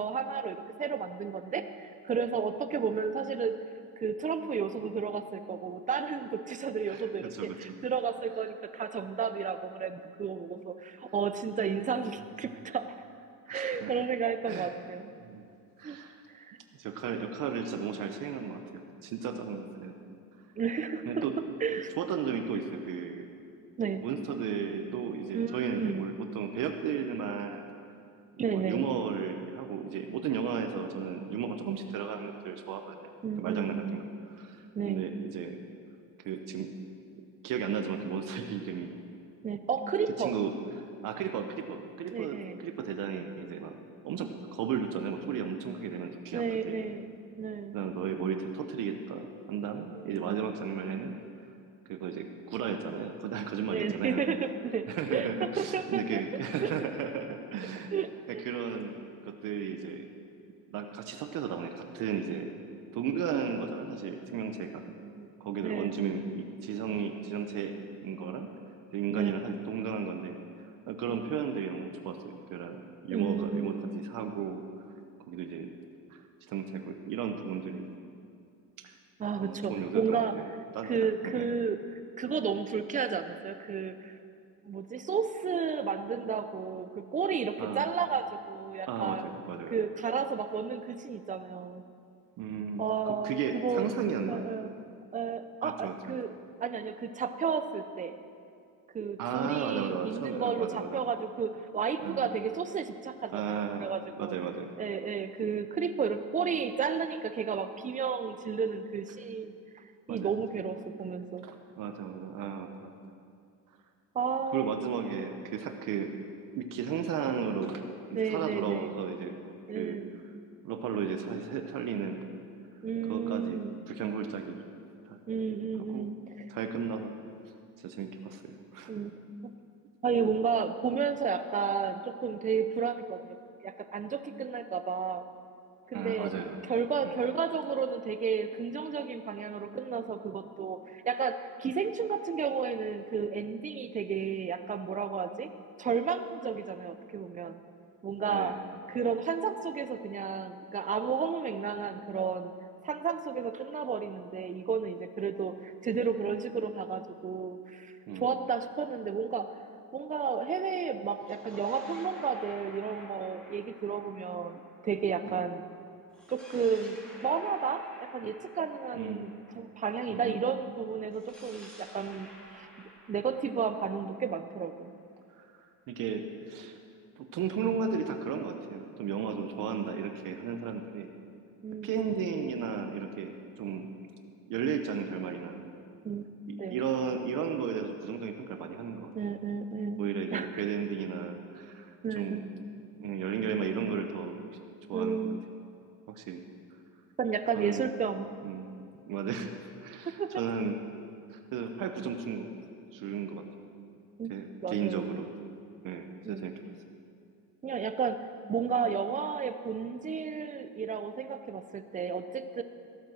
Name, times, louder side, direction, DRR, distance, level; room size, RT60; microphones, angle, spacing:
voice 1, 0.0-3.6 4.0-13.0 13.5-15.1 15.8-16.0 16.3-16.6 20.0-20.1 20.6-21.3 21.6-21.9 23.8-24.0 25.3-26.0 28.4-28.8 33.2-34.0 34.8-35.0 39.4-40.3 42.1-42.6 46.3-47.1 47.4-47.8 50.1-50.4 53.7-56.2 56.6-56.7 57.9-58.5 65.0-65.3 65.6-66.0 69.1-69.3 71.3-71.4 73.1-73.8 79.2-80.3 80.8-84.1 84.6-89.2 89.7-91.8 92.8-93.9 94.3-94.8 95.1-96.3 96.6-98.2 98.9-104.3 104.8-111.5 114.1-114.7 118.1-118.9 119.7-120.1 122.8-123.8 125.3-126.5 128.9-129.1 129.4-129.5 130.0-133.4 133.6-135.3 135.9-136.3 136.6-145.5 145.8-147.6 148.0-148.5 148.9-152.5 152.8-157.9 158.2-159.5 159.9-165.6 166.3-167.0 167.2-169.3 169.6-174.9 179.6-179.9 181.6-182.1 186.0-186.3 186.6-186.8 189.1-190.0 190.3-190.5 192.0-192.4 194.9-195.4 197.2-198.3 200.0-200.4 204.2-204.4 204.6-205.2 206.2-206.5 207.6-212.6, right 6 dB, 20° right, 10 dB, 0.5 m, -32 dB
voice 2, 6.9-7.8 13.5-13.9 14.5-14.7 15.2-15.5 15.8-16.2 16.8-20.0 21.1-21.4 22.0-23.3 24.0-27.6 28.4-33.0 33.4-34.0 34.4-35.7 36.2-36.7 37.2-39.0 40.2-43.8 44.0-46.9 47.7-51.2 51.9-54.2 54.9-57.9 58.3-60.1 60.7-62.5 62.9-64.8 65.4-68.5 68.9-70.4 70.9-74.6 75.3-75.7 76.1-77.9 78.8-79.0 79.4-80.4 80.7-81.5 87.6-87.9 88.9-89.8 92.4-94.4 95.6-96.2 99.2-101.0 102.0-102.3 103.3-104.7 110.1-110.3 111.4-112.9 114.5-116.1 116.5-117.8 118.1-119.4 119.7-120.0 120.6-122.2 123.1-123.6 123.9-124.6 125.0-125.2 125.9-126.1 126.5-127.2 127.8-129.1 135.9-136.6 137.0-137.2 148.3-148.6 158.1-158.3 165.2-165.4 168.9-169.3 170.1-170.4 175.4-176.8 177.2-181.1 181.8-183.9 184.5-185.7 186.5-189.1 190.0-192.4 193.0-194.5 194.9-195.2 196.1-196.4 197.5-197.9 198.4-198.7 199.1-199.5 199.8-200.8 201.3-202.5 202.9-203.4 204.3-205.3 205.8-206.6, right 7 dB, 65° right, 6 dB, 0.9 m, -35 dB
sound 1, 161.1-165.5 166.1-170.1 171.1-174.9, equal, 5° left, 2.1 m, -52 dB
15.0 x 8.8 x 6.3 m, 2.4 s
cardioid pair, 165°, 35 cm